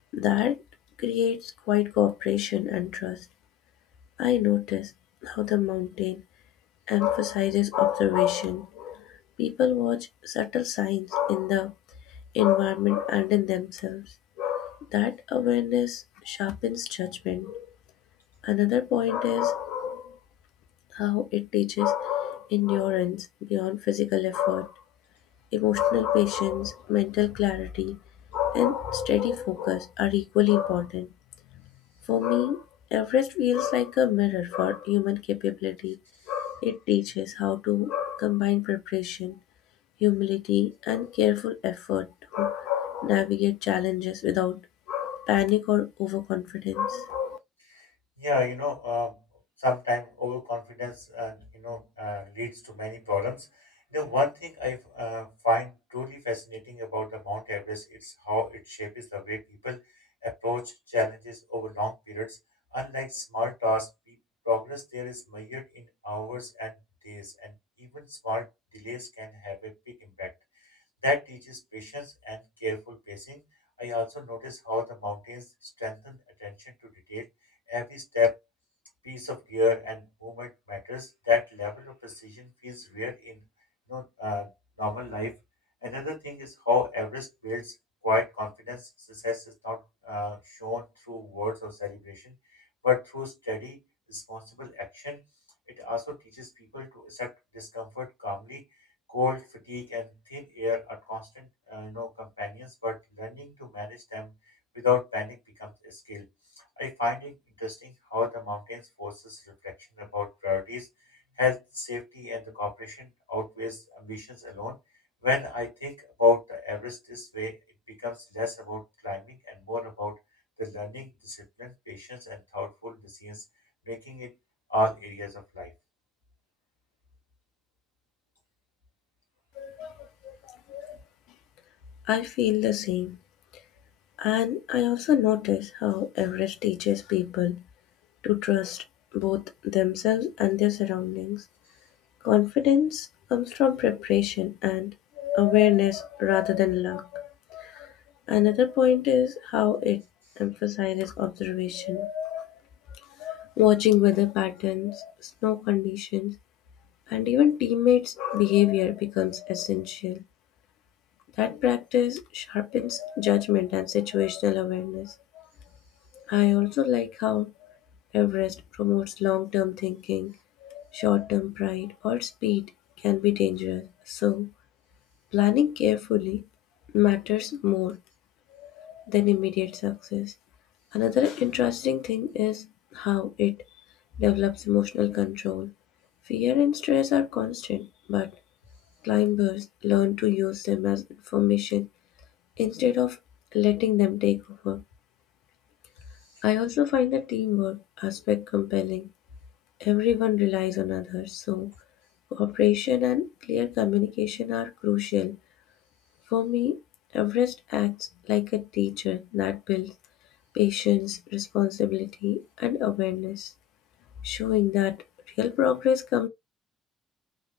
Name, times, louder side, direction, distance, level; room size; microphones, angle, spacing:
voice 1, 0.1-0.6 1.0-3.2 4.2-4.9 5.2-6.2 6.9-9.0 9.4-11.7 12.3-14.1 14.4-17.7 18.4-20.2 20.9-24.7 25.5-28.0 28.3-31.1 32.1-32.6 32.9-36.0 36.3-39.3 40.0-42.1 42.3-44.6 44.9-47.4 129.6-131.0 132.1-133.2 134.2-137.6 138.2-138.8 139.1-141.4 142.2-147.9 148.3-150.0 150.4-152.5 153.2-156.4 157.1-160.2 161.4-165.1 166.2-167.5 168.1-170.3 170.6-172.7 173.0-174.5 175.3-176.4 176.9-178.0 178.5-180.3 180.9-182.7 182.9-183.6 184.2-185.7 186.3-188.4 189.0-191.9 192.6-193.2 193.5-194.8 196.4-199.1 199.8-201.7 202.3-205.4 206.3-206.8 207.1-209.9 210.5-213.5 214.2-215.0 215.4-216.3, left 13 dB, 65° left, 0.4 m, -26 dB
voice 2, 48.2-49.1 49.6-53.4 53.9-59.8 60.2-62.4 62.7-63.9 64.4-65.7 66.0-66.7 67.0-67.5 67.8-68.5 68.7-70.3 71.0-73.4 73.8-75.4 75.8-76.5 77.1-77.2 77.7-78.3 79.0-83.3 83.9-84.5 84.8-85.4 85.8-87.7 88.0-92.3 92.8-93.8 94.1-95.2 95.8-96.5 96.7-98.6 99.1-104.3 104.7-106.3 106.8-107.3 107.6-109.4 109.6-110.9 111.4-114.8 115.2-117.6 118.0-120.2 120.6-123.4 123.9-124.3 124.7-125.7, left 3 dB, 85° left, 1.0 m, -32 dB
3.0 x 2.4 x 3.1 m
figure-of-eight pair, 45°, 0 cm